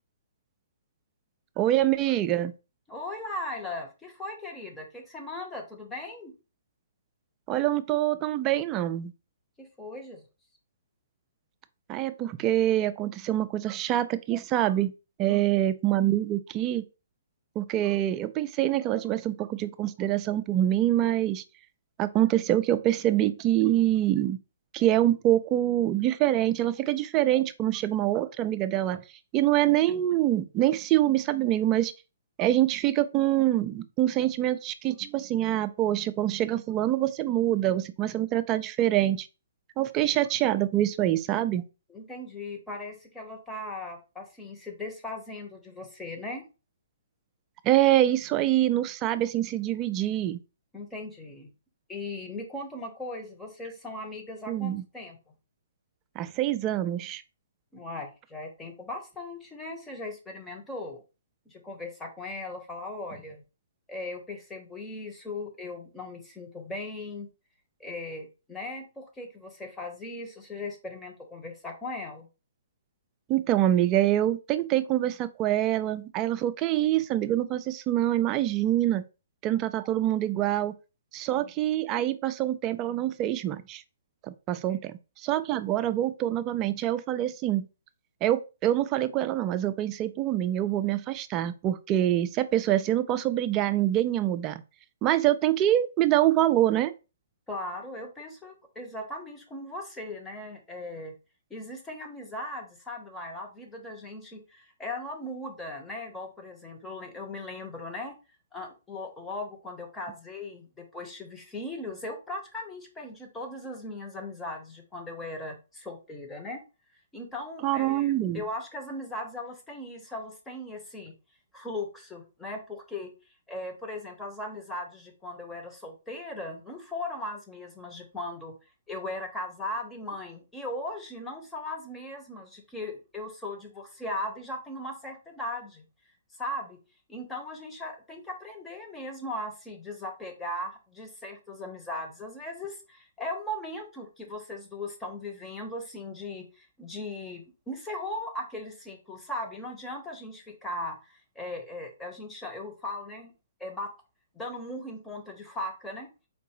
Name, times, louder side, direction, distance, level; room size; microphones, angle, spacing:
voice 1, 1.6-2.5 7.5-9.1 11.9-14.9 15.2-16.8 17.6-21.4 22.0-24.4 24.7-29.0 29.3-31.9 32.4-39.3 39.8-41.6 47.6-50.4 54.5-54.8 56.2-57.2 73.3-79.0 79.4-80.7 81.1-83.8 84.5-87.7 88.2-94.6 95.0-96.9 117.6-118.4, right 13 dB, 25° right, 0.4 m, -25 dB
voice 2, 2.9-6.3 9.6-10.2 15.3-15.4 41.9-46.5 50.7-51.5 51.9-55.2 57.7-61.0 61.5-63.4 63.9-67.3 67.8-72.3 81.4-81.5 84.7-84.8 97.5-101.1 101.5-108.1 108.5-116.6 117.1-121.1 121.5-123.1 123.5-128.5 128.9-135.8 136.4-136.8 137.1-153.3 153.6-153.9 154.3-156.1, left 1 dB, 10° left, 1.1 m, -38 dB
4.6 x 2.5 x 3.0 m
figure-of-eight pair, 130°, 0 cm